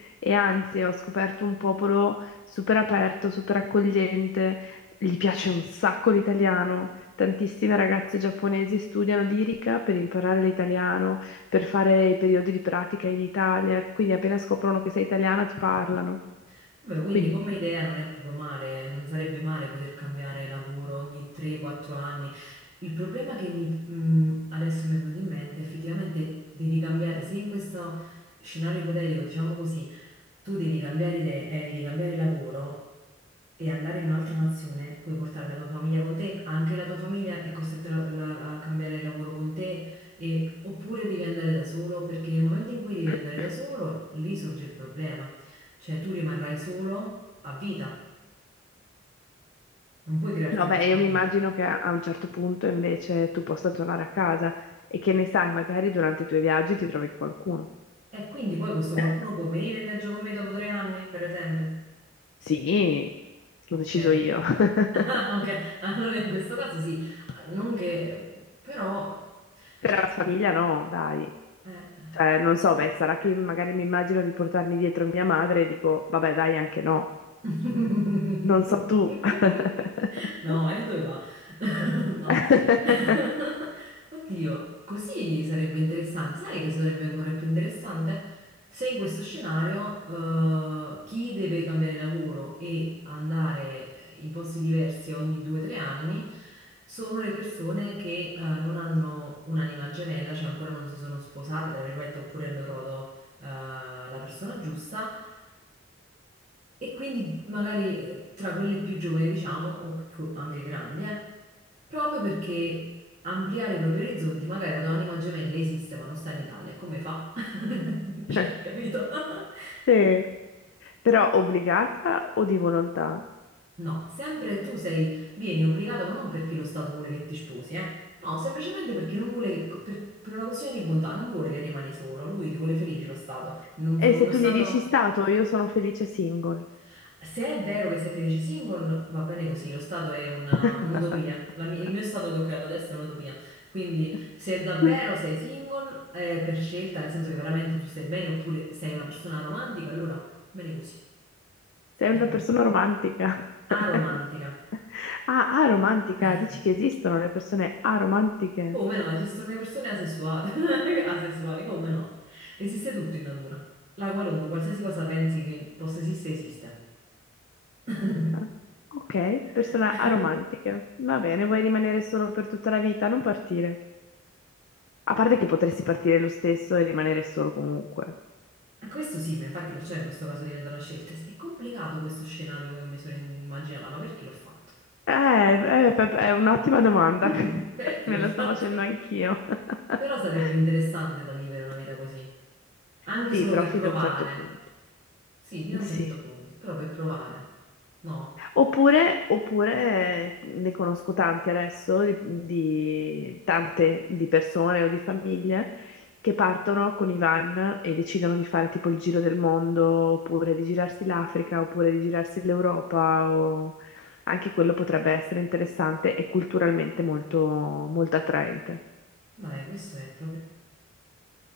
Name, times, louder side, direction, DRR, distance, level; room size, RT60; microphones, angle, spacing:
voice 1, 0.0-6.9 7.2-16.2 17.1-17.3 43.1-43.5 50.5-54.6 54.9-57.7 59.0-59.2 62.4-63.1 63.7-65.1 69.8-71.3 72.1-77.1 78.4-79.7 80.0-80.6 82.3-83.2 118.3-118.5 119.9-120.3 120.8-123.2 134.0-136.6 140.6-140.9 144.8-145.0 152.0-153.4 154.9-158.8 168.9-173.8 175.1-178.1 185.1-187.4 187.9-190.0 190.4-190.5 193.3-193.9 195.7-196.1 198.4-218.8, left 5 dB, 65° left, 6 dB, 0.3 m, -24 dB
voice 2, 16.5-30.1 30.4-32.8 33.6-47.1 47.4-47.9 50.1-51.3 58.1-61.7 63.7-64.2 64.9-69.2 69.6-69.8 71.6-72.1 77.4-79.8 80.1-82.4 82.8-88.4 88.7-103.1 103.4-105.3 106.8-111.2 111.9-112.8 113.2-119.9 123.8-127.9 128.2-134.8 136.8-150.2 150.5-151.0 152.1-152.4 153.7-154.6 156.2-156.6 158.7-163.6 164.0-166.7 167.9-168.4 169.6-170.3 178.8-184.6 187.2-188.8 190.0-192.3 193.0-194.4 195.4-197.4 198.0-198.3 219.4-220.4, equal, 40° right, -6 dB, 1.3 m, -31 dB
11.0 x 4.7 x 2.6 m, 1.1 s
head